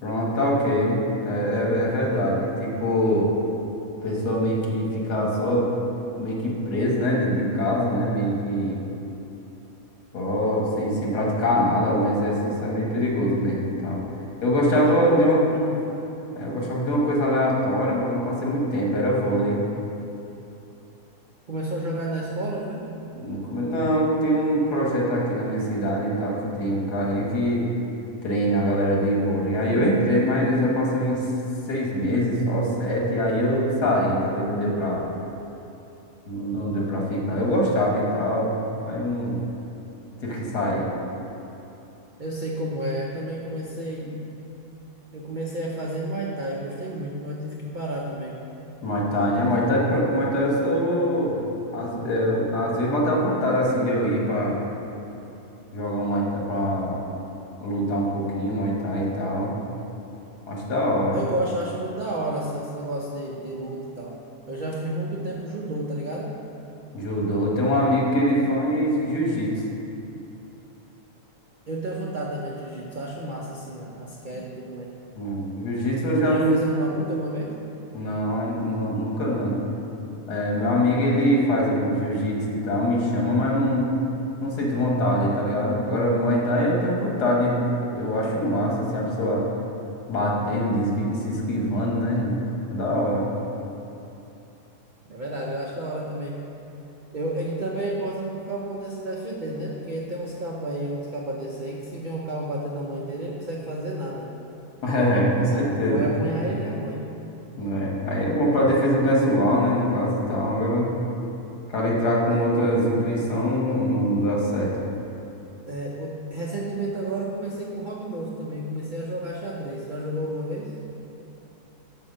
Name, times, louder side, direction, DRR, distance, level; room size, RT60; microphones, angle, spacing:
voice 1, 0.0-3.3 4.0-5.7 6.2-8.8 10.1-14.0 14.4-15.4 16.4-19.6 23.2-27.7 28.2-31.2 31.7-35.0 36.3-38.5 38.8-39.4 40.2-40.9 48.8-51.4 51.7-54.6 55.7-57.0 57.6-59.5 60.5-61.2 66.9-69.5 75.1-76.5 77.9-79.6 80.3-83.8 84.4-87.6 87.9-89.4 90.1-92.4 92.7-93.3 104.8-106.1 107.6-110.9 111.7-114.7, equal, 85° left, -3 dB, 1.8 m, -23 dB
voice 2, 14.8-16.1 21.5-22.9 42.2-44.3 45.1-48.4 61.1-64.2 64.5-66.4 71.7-75.0 76.2-77.6 95.1-96.4 97.1-104.3 105.5-107.1 115.7-120.8, right 1 dB, 75° right, -3 dB, 0.4 m, -31 dB
5.7 x 4.4 x 6.3 m, 2.9 s
omnidirectional pair, 1.7 m